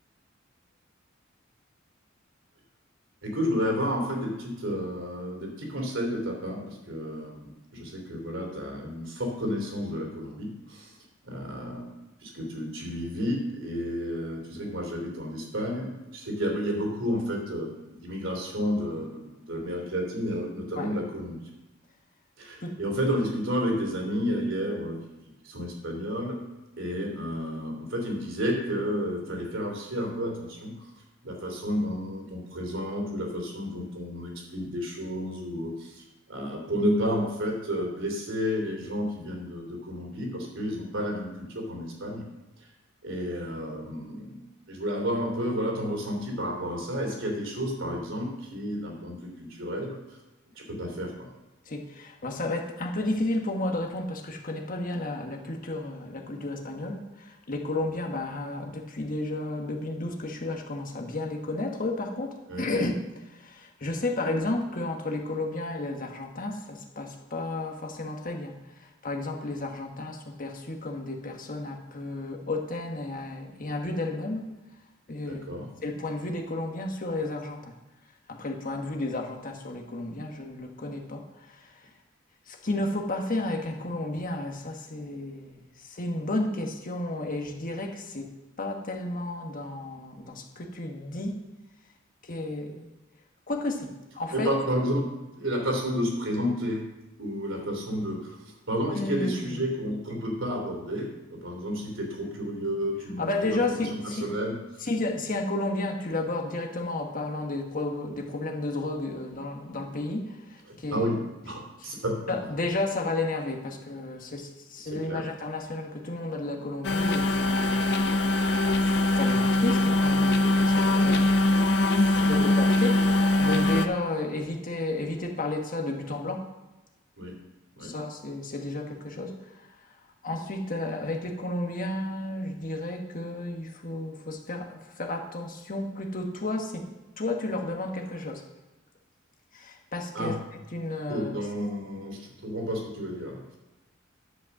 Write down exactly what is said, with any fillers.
Écoute, je voudrais avoir en fait des petites, heu, des petits conseils de ta part parce que, hem, je sais que voilà, tu as une forte connaissance de la Colombie, heu, puisque tu tu y vis et heu, tu sais que moi j'habite en Espagne. Je sais qu'il y a il y a beaucoup en fait, heu, d'immigration de de l'Amérique latine et notamment Ouais. de la Colombie. Tout Et en fait, en discutant avec des amis heu, hier, heu, qui qui sont espagnols et heu, en fait, ils me disaient qu'il fallait faire aussi un peu attention, la façon dont on présente ou la façon dont on explique des choses ou heu, pour ne pas en fait, heu, blesser les gens qui viennent de de Colombie parce qu'ils ont pas la même culture qu'en Espagne et hem et je voulais avoir un peu, voilà, ton ressenti par rapport à ça. Est-ce qu'il y a des choses, par exemple, qui, d'un point de vue culturel, tu peux pas faire, quoi? Si. Alors ça va être un peu difficile pour moi de répondre parce que je connais pas bien la, la culture, euh, la culture espagnole. Les Colombiens, bah, depuis déjà deux mille douze que je suis là, je commence à bien les connaître, eux, par contre. Oui. Je sais par exemple qu'entre les Colombiens et les Argentins, ça se passe pas forcément très bien. Par exemple, les Argentins sont perçus comme des personnes un peu hautaines et, et imbues d'elles-mêmes. Et D'accord. C'est le point de vue des Colombiens sur les Argentins. Après, le point de vue des Argentins sur les Colombiens, je ne le connais pas. Ce qu'il ne faut pas faire avec un Colombien, ça c'est c'est une bonne question et je dirais que c'est pas tellement dans, dans ce que tu dis que... Quoique si, en Mais par par fait, exemple, la façon de se présenter ou la façon de par exemple, est-ce qu'il y a des hum, sujets qu'on qu'on peut pas aborder? Par exemple, si tu es trop curieux, tu ah ben tu déjà, racontes si, son si, personnel. si, si un Colombien, tu l'abordes directement en parlant des, pro- des problèmes de drogue euh, dans, dans le pays, qui Ah oui, est, ça, là, déjà ça va l'énerver parce que c'est c'est c'est l'image clair. internationale que tout le monde a de la Colombie et ça devient triste de constater. Donc déjà, euh, éviter, éviter de parler de ça de but en blanc, Oui, oui. ça c'est c'est déjà quelque chose. Ensuite, euh, avec les Colombiens, je dirais qu'il faut, faut se faire, faut faire attention plutôt toi si toi tu leur demandes quelque chose. Parce que Ah, c'est une, euh, dans je comprends pas ce que tu veux dire.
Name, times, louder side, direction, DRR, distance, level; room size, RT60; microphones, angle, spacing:
voice 1, 3.2-10.9 11.2-11.9 12.2-21.4 22.4-25.0 25.4-26.4 26.8-30.7 31.2-42.2 43.0-50.0 50.6-51.3 62.5-62.7 75.3-75.7 94.3-95.1 95.3-96.8 97.2-98.4 98.7-103.8 104.0-104.6 110.7-112.1 114.9-115.2 120.9-121.3 127.2-127.4 127.8-127.9 140.1-140.3 141.1-143.6, equal, 75° right, 0 dB, 2.9 m, -31 dB
voice 2, 51.7-68.5 69.0-74.4 75.1-75.5 75.8-77.7 78.3-81.7 82.5-91.3 92.2-92.9 93.5-94.5 98.9-99.6 103.2-104.3 104.8-111.1 111.8-111.9 112.3-118.4 119.2-121.4 122.3-126.4 127.8-129.7 130.2-136.8 137.2-138.4 139.5-140.3 140.7-141.4, left 2 dB, 45° left, 3 dB, 1.3 m, -32 dB
sound 1, 116.8-123.9, left 1 dB, 60° left, 0.7 m, -22 dB
10.5 x 5.4 x 7.1 m, 1.1 s
head